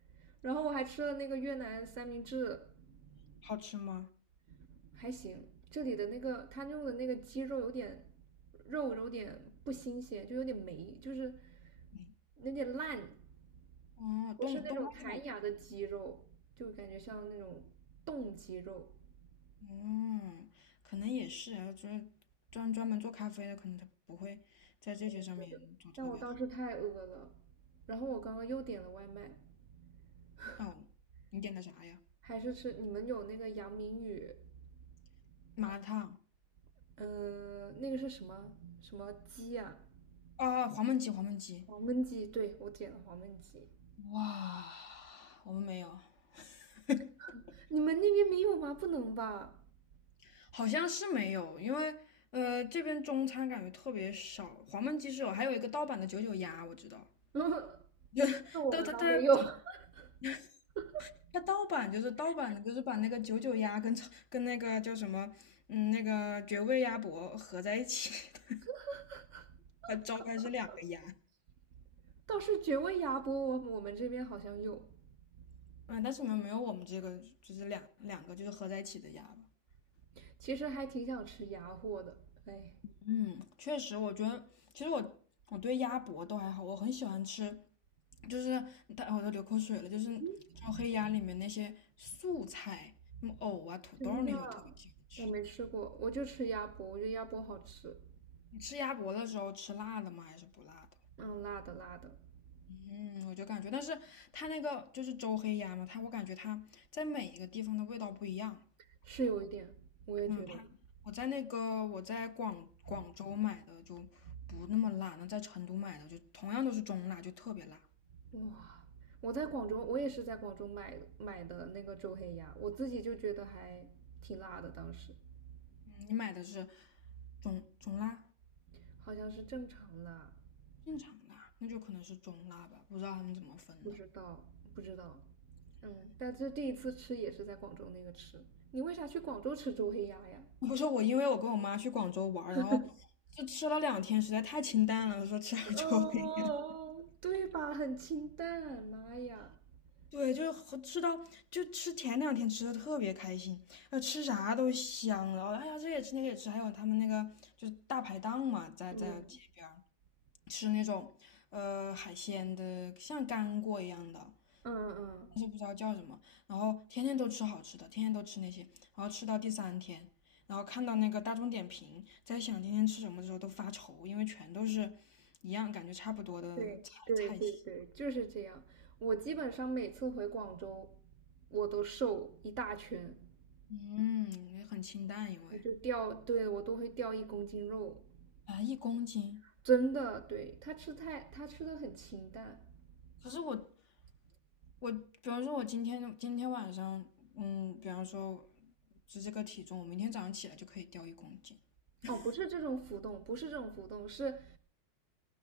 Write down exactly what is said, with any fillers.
然后我还吃了那个越南三明治，好吃吗？还行。这里的那个他用的那个鸡肉有点肉有点不新鲜，就有点霉，就是有点烂，哦，不是那种弹冻冻的。牙的鸡肉，就感觉像那种冻鸡肉。嗯，可能也是啊，就是专专门做咖啡的，可能他不会在这些上面做但我特别好。当时太饿了，然后我刚刚又点了外卖，哦，你点的啥呀？还是吃你们有那个杨明宇，麻辣烫。嗯、那个是什么什么鸡啊？啊，黄焖鸡，黄焖鸡。黄焖鸡，对，我点了黄焖鸡。哇，我们没有。你们那边没有吗？不能吧？好像是没有，因为呃这边中餐感觉特别少，黄焖鸡是有，还有一个盗版的九九鸭，我知道。那我们但他他倒没有。他盗版就是盗版的，就是把那个九九鸭跟跟那个叫什么，嗯，那个绝味鸭脖合在一起的，它招牌是两个鸭。倒是绝味鸭脖，我我们这边好像有。嗯，但是没有没有我们这个就是两两个就是合在一起的鸭吧。其实还挺想吃鸭货的，哎，嗯，确实，我觉得其实我我对鸭脖都还好，我很喜欢吃，就是但我都流口水了，就是烧黑鸭里面那些素菜，什么藕啊、土豆儿那个，我特别真的，喜欢吃。我没吃过，我就吃鸭脖，我觉得鸭脖好吃。你吃鸭脖的时候吃辣的吗？还是不辣的？嗯，辣的辣的。嗯，我就感觉，但是它那个就是周黑鸭嘛，它我感觉它在每一个地方的味道不一样。是有一点，我也觉嗯，得。它我在那个我在广广州买的就不那么辣，那在成都买的就同样都是中辣，就特别辣。哇，我在广州，我也是在广州买买的那个周黑鸭，我自己就觉得还挺辣的，当时嗯，你买的是中中辣，好像是正常辣，正常辣，那就可能是中辣吧，不知道他们怎么分不的。知道不知道。嗯，但是第一次吃也是在广州那个吃。你为啥去广州吃周黑鸭呀？不是我，因为我跟我妈去广州玩儿然后就吃了两天，实在太清淡了，说吃点周黑鸭。哦，对吧？很清淡，妈呀！对，就是和吃到就吃前两天吃的特别开心，呃，吃啥都香，然后哎呀这也吃那个也吃，还有他们那个就是大排档嘛，在在嗯，街边儿吃那种呃海鲜的，像干锅一样的，嗯嗯，但是不知道叫什么，然后天天都吃好吃的，天天都吃那些，然后吃到第三天，然后看到那个大众点评，在想今天吃什么的时候都发愁，因为全都是一样，感觉差不多的对菜对菜系。对对，就是这样。我基本上每次回广州，我都瘦一大圈，嗯，也很清淡，因为我就掉，对，我都会掉一公斤肉。啊一公斤。真的，对，他吃太，他吃的很清淡。可是我我比方说，我今天今天晚上，嗯，比方说是这个体重，我明天早上起来就可以掉一公斤。哦，不是这种浮动，不是这种浮动，是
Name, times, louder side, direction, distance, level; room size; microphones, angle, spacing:
voice 1, 0.4-2.7 3.1-3.2 4.9-8.0 8.6-11.5 12.4-13.2 14.5-16.2 16.6-17.7 18.1-18.9 25.1-25.5 26.0-27.3 27.9-29.4 30.4-30.6 32.2-34.4 37.0-39.8 41.7-43.7 47.5-49.6 57.3-57.8 58.5-60.1 60.8-61.2 68.7-69.5 69.8-70.0 70.7-70.8 72.3-74.9 80.2-82.2 82.5-82.7 90.2-90.9 94.0-94.6 95.2-98.0 101.2-102.1 109.1-109.7 110.1-110.6 114.5-114.6 118.3-118.8 119.2-124.0 124.2-125.2 128.7-130.3 133.8-135.2 135.8-138.5 138.7-140.5 142.5-142.9 145.7-149.5 158.9-159.4 164.6-165.4 176.6-180.9 181.5-183.3 185.5-188.0 189.7-192.6 202.1-204.6, right 5 dB, 60° right, 0.8 m, -38 dB
voice 2, 3.4-4.1 11.9-12.1 14.0-15.2 19.6-22.1 22.5-26.2 30.6-30.9 31.3-32.0 35.6-36.2 40.4-41.7 44.0-46.1 46.3-47.1 50.2-52.1 52.3-57.1 58.1-59.2 60.2-60.5 61.0-61.1 61.3-68.7 69.9-71.1 75.9-79.5 82.8-84.5 84.7-85.1 85.5-87.6 88.2-90.3 90.6-92.9 93.2-95.3 98.5-100.9 102.7-108.6 110.3-110.7 111.0-114.1 114.5-117.8 125.9-126.9 127.4-128.2 130.9-134.0 140.6-142.8 143.3-146.5 150.1-159.2 159.6-159.8 160.5-164.3 165.4-168.7 169.0-170.1 170.5-175.0 175.4-177.4 183.7-185.6 188.5-189.4 193.2-193.7 194.8-198.7 199.1-201.6 202.0-202.2, left 8 dB, 45° left, 1.0 m, -37 dB
19.0 x 19.0 x 3.5 m
omnidirectional pair, 2.3 m